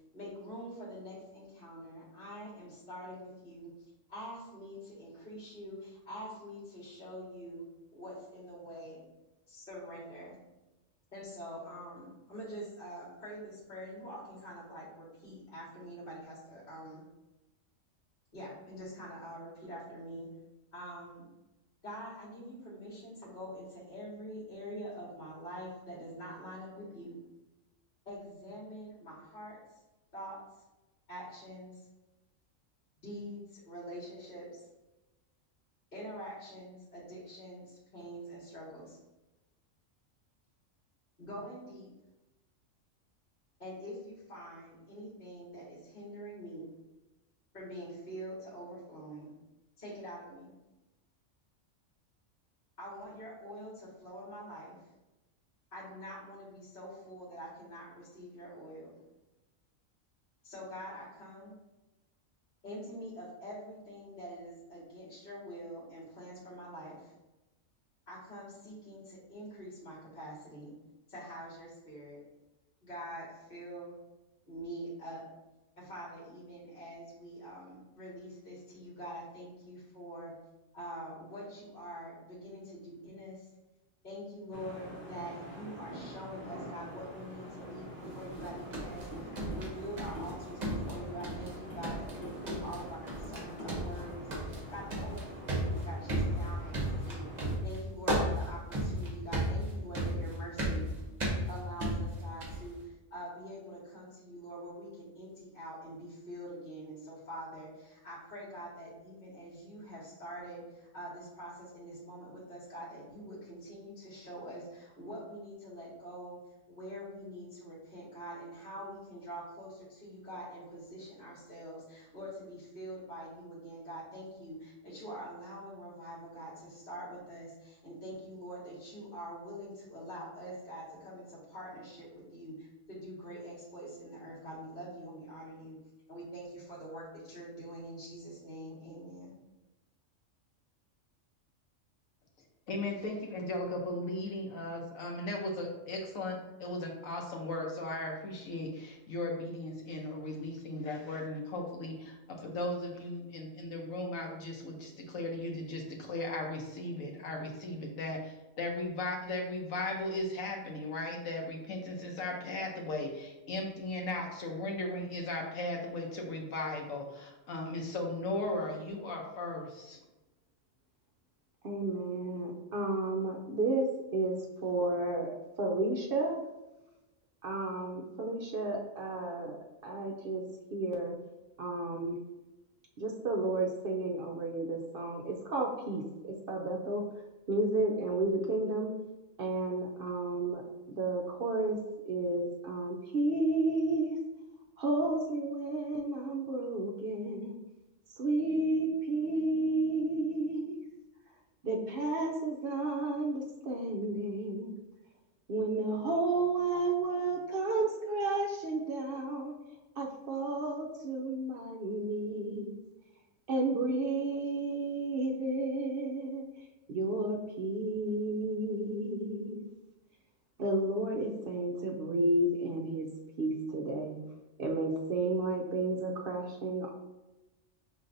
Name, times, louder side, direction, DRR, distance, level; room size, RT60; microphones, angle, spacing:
voice 1, 0.1-3.7 4.1-7.6 7.9-9.0 9.5-10.4 11.1-17.0 18.3-20.3 20.7-21.3 21.8-27.2 28.1-29.6 30.1-30.4 31.1-31.9 33.0-34.7 35.9-39.0 41.2-41.9 43.6-46.7 47.5-49.3 49.8-50.5 52.8-54.8 55.7-59.0 60.4-61.6 62.6-67.1 68.1-70.7 71.1-72.2 72.8-73.9 74.5-75.3 75.8-80.3 80.7-83.5 84.0-97.3 97.6-100.8 101.5-116.4 116.7-135.8 136.1-139.4, equal, 45° left, -7 dB, 1.9 m, -45 dB
sound 1, 84.5-97.6, equal, 65° left, 1.4 m, -45 dB
sound 2, 88.3-90.3 90.6-91.5 91.8-92.2 92.5-92.8 93.1-93.4 93.7-102.7, right 1 dB, 35° right, 1.1 m, -34 dB
voice 2, 142.7-170.0, left 2 dB, 90° left, 1 dB, 1.2 m, -37 dB
voice 3, 171.6-176.4 177.4-179.6 179.8-180.4 180.7-181.1 181.6-182.2 183.0-187.0 187.5-188.9 189.4-190.6 190.9-191.8 192.1-194.2 194.8-197.6 198.2-200.8 201.6-204.7 205.5-209.5 210.0-212.8 213.5-216.4 216.9-219.6 220.6-223.1 223.4-224.2 224.6-226.9, right 2 dB, 60° right, 1 dB, 0.7 m, -32 dB
5.4 x 3.3 x 2.6 m, 1.0 s
omnidirectional pair, 1.3 m